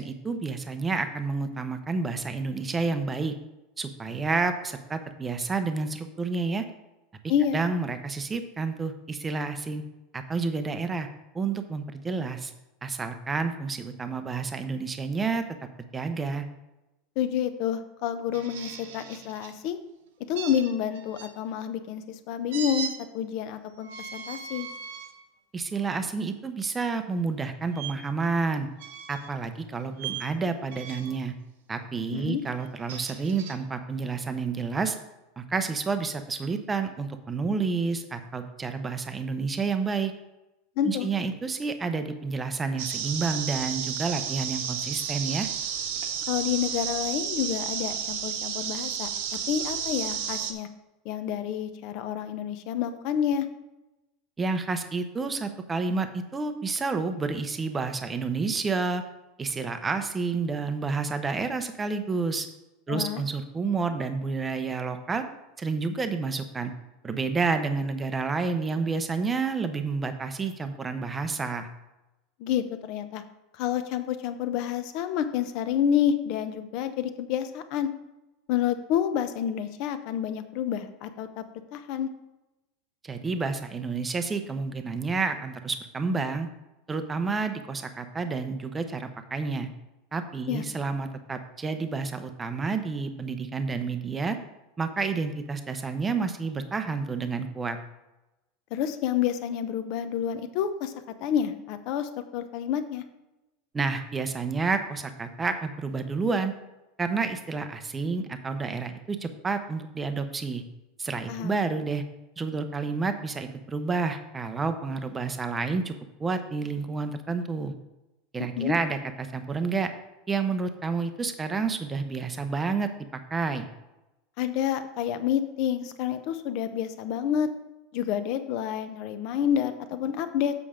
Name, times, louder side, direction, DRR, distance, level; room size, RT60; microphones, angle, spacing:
voice 1, 0.0-3.3 3.8-6.7 7.5-9.8 10.1-11.1 11.3-12.5 12.8-15.4 15.9-16.5 25.5-28.7 29.1-31.3 31.7-35.0 35.4-40.1 40.8-45.5 54.4-59.0 59.4-62.5 62.9-65.3 65.6-66.7 67.0-71.7 83.0-86.5 86.9-89.7 90.1-94.4 94.8-97.8 103.7-106.5 107.0-110.6 111.0-112.0 112.4-115.9 116.2-117.7 118.3-119.9 120.3-122.9 123.3-123.7, right 4 dB, 15° right, 8 dB, 0.6 m, -29 dB
voice 2, 17.2-19.8 20.3-24.7 32.1-32.4 40.8-41.1 46.3-49.1 49.5-50.7 51.0-53.5 62.9-63.2 72.4-73.2 73.6-77.9 78.5-81.4 81.7-82.1 90.5-90.6 98.7-100.9 101.2-103.0 111.3-111.6 118.6-118.7 124.4-127.5 127.9-130.5, left 9 dB, 45° left, 10 dB, 0.7 m, -29 dB
sound 1, 18.3-19.5 20.3-21.3 22.5-22.9 23.8-25.1 25.7-25.9 27.7-27.9 28.8-29.3 30.0-30.3 30.7-31.2 32.6-33.6, right 7 dB, 85° right, 1.2 m, -39 dB
sound 2, 42.8-50.5, right 8 dB, 70° right, 1.1 m, -32 dB
7.5 x 5.9 x 5.0 m, 0.99 s
supercardioid pair, 165°, 0 cm